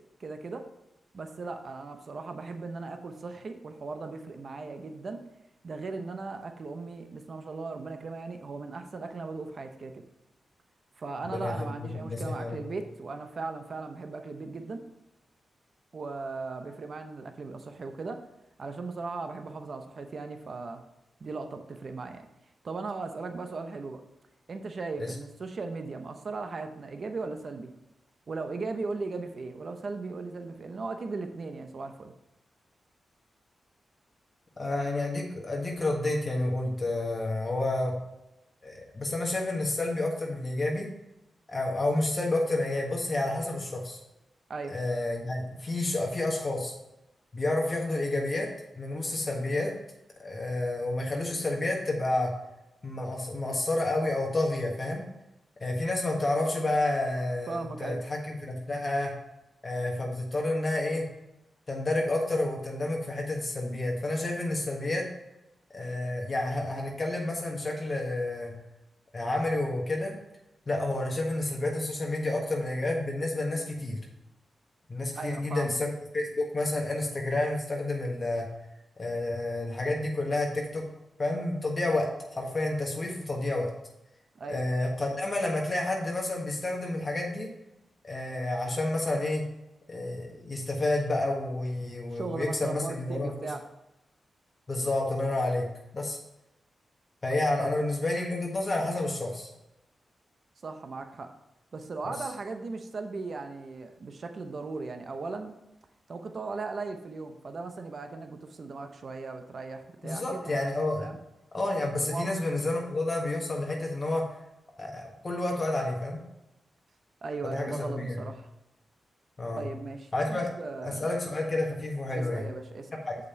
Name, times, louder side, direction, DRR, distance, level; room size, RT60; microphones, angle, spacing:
voice 1, 0.2-0.7 1.1-5.2 5.6-10.0 11.0-14.8 15.9-18.2 18.6-20.8 21.2-22.3 22.6-24.0 24.5-27.7 28.3-32.1 44.5-44.7 57.5-58.0 75.1-75.8 84.3-84.6 92.1-93.6 97.6-97.7 100.6-101.3 101.7-105.5 106.1-110.6 111.0-111.2 112.0-112.3 117.2-118.5 119.5-121.1 122.1-122.9, right 3 dB, 55° right, 6 dB, 0.8 m, -37 dB
voice 2, 11.2-12.6 25.0-25.1 34.6-37.9 38.6-40.9 41.5-44.0 44.7-46.7 47.3-48.5 48.7-49.7 50.2-52.3 52.8-55.0 55.6-59.1 59.6-61.0 61.7-65.1 65.7-68.5 69.1-70.2 70.7-74.0 74.9-78.4 79.0-80.8 81.2-83.7 84.5-87.5 88.0-89.4 89.9-93.5 94.7-95.7 95.9-96.2 97.2-99.5 102.0-102.1 110.0-111.1 111.5-114.2 114.8-116.2 117.4-118.2 119.4-119.6 120.1-120.5 120.8-122.5 123.1-123.2, left 2 dB, 35° left, 0 dB, 1.5 m, -30 dB
6.9 x 5.3 x 5.7 m, 0.93 s
cardioid pair, 65°, 0 cm